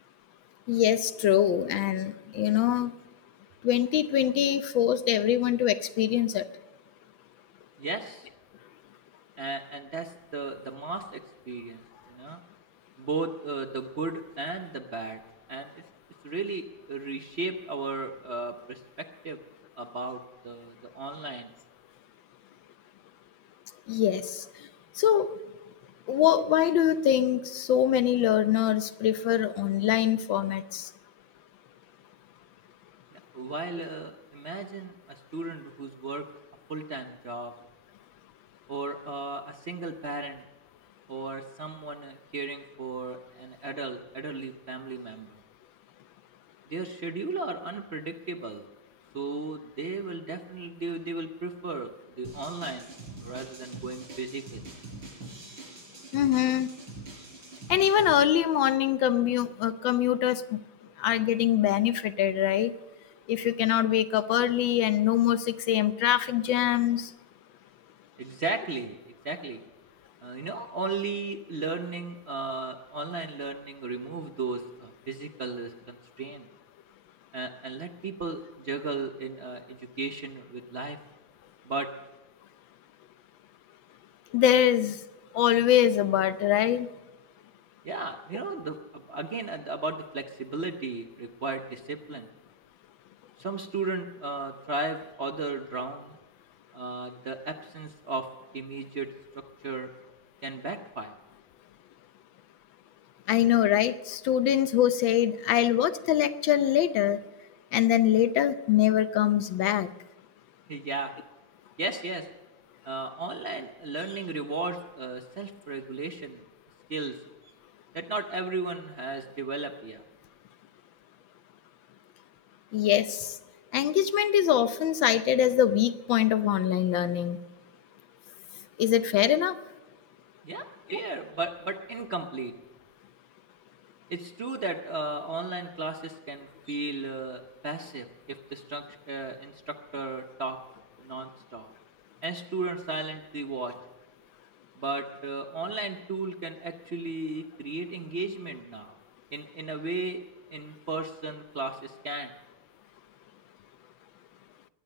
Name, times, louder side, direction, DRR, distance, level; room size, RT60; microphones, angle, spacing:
voice 1, 0.7-2.9 3.6-6.4 23.9-24.4 25.0-25.3 26.1-30.9 56.1-56.7 57.7-60.6 61.0-62.7 63.3-67.1 84.3-85.0 85.3-86.9 103.3-107.2 107.7-109.9 122.7-123.4 123.7-127.4 128.8-129.6, left 11 dB, 80° left, 13 dB, 1.5 m, -24 dB
voice 2, 7.8-8.3 9.4-11.2 11.5-12.4 13.0-15.2 15.5-15.8 16.2-19.4 19.8-21.5 33.1-36.2 36.7-37.5 38.7-40.4 41.1-45.4 46.7-48.7 49.1-51.9 52.2-52.9 53.2-54.6 68.2-69.0 69.2-69.6 70.2-76.5 77.3-81.0 81.6-81.9 87.8-92.3 93.4-96.2 96.7-98.3 98.5-99.1 99.6-99.9 100.4-101.2 110.7-111.1 111.8-112.3 112.8-116.4 116.9-117.2 117.4-117.5 117.9-120.0 130.4-130.7 130.9-132.5 134.1-140.6 141.0-141.7 142.2-143.7 144.8-149.0 149.3-150.2 150.5-152.3, right 3 dB, 55° right, 5 dB, 0.7 m, -35 dB
sound 1, 52.2-58.2, right 3 dB, 85° right, 5.4 m, -44 dB
22.0 x 9.0 x 6.5 m, 1.2 s
omnidirectional pair, 2.1 m